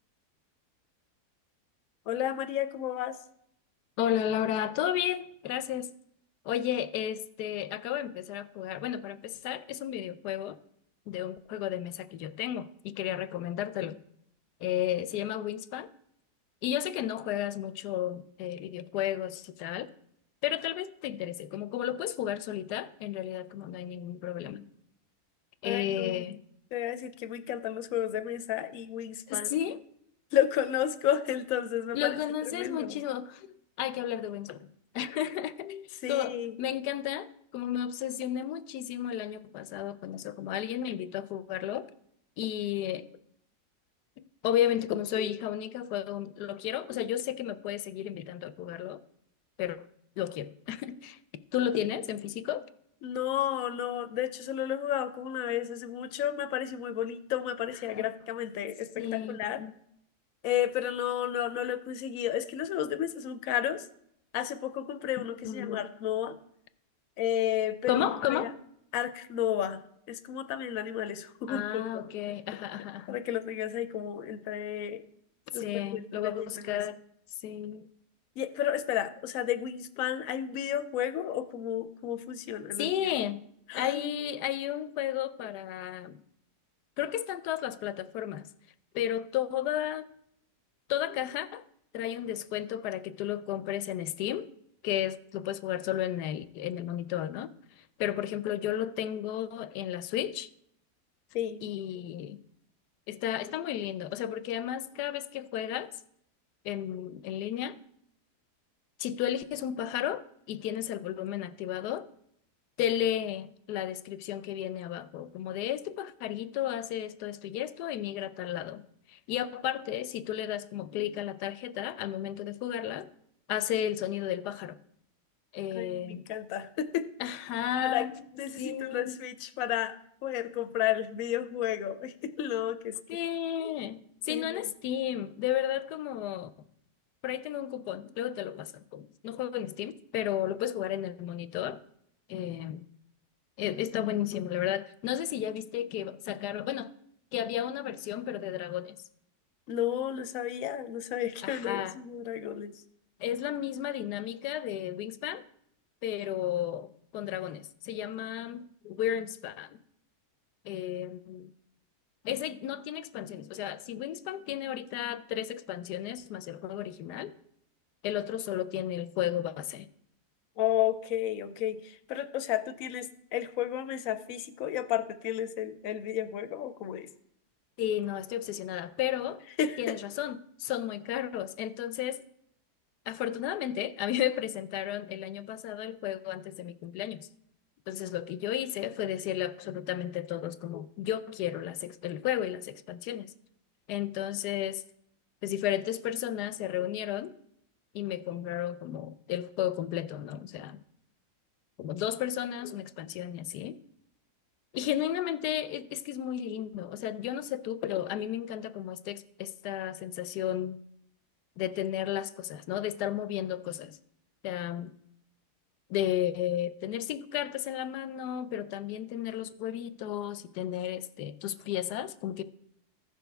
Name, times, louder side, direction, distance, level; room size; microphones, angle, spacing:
voice 1, 2.1-3.2 25.6-26.2 26.7-29.5 30.3-32.1 32.5-33.0 36.0-36.5 53.0-59.6 60.4-63.9 64.3-66.4 67.2-68.5 68.9-69.8 70.1-72.1 73.1-75.0 75.5-75.6 75.9-76.8 78.4-82.9 83.7-84.1 101.3-101.7 125.7-127.1 127.8-128.1 128.3-133.0 134.3-134.7 149.7-152.8 170.6-177.1 179.6-180.0, left 11 dB, 65° left, 1.0 m, -32 dB
voice 2, 4.0-5.9 6.4-10.6 11.1-14.0 14.6-15.9 16.6-19.9 20.4-24.7 25.6-26.4 29.3-29.8 31.9-33.5 33.8-34.7 34.9-37.3 37.5-41.9 42.4-43.0 44.4-49.0 49.6-49.9 50.2-51.2 51.5-52.7 57.9-58.0 59.0-59.7 65.4-65.8 67.9-68.5 71.5-73.2 75.5-77.0 77.4-77.9 82.8-83.4 83.8-86.2 87.0-88.5 88.9-90.1 90.9-91.6 91.9-94.5 94.8-97.5 98.0-100.5 101.6-102.4 103.1-105.9 106.6-107.8 109.0-112.0 112.8-118.8 119.1-123.1 123.5-124.8 125.5-126.2 127.2-128.1 128.6-129.2 133.1-136.5 137.2-141.8 142.3-142.8 143.6-146.9 147.3-149.0 151.4-151.9 153.2-155.4 156.0-156.9 157.1-159.8 160.6-161.5 162.2-167.3 168.0-169.9 177.8-179.4 179.8-182.2 183.1-187.3 187.9-193.3 193.9-194.8 195.4-197.3 197.9-200.8 201.8-203.8 204.7-210.8 211.6-214.0 214.4-214.9 215.9-222.4, left 11 dB, 85° left, 1.1 m, -33 dB
15.0 x 6.2 x 3.4 m
omnidirectional pair, 1.7 m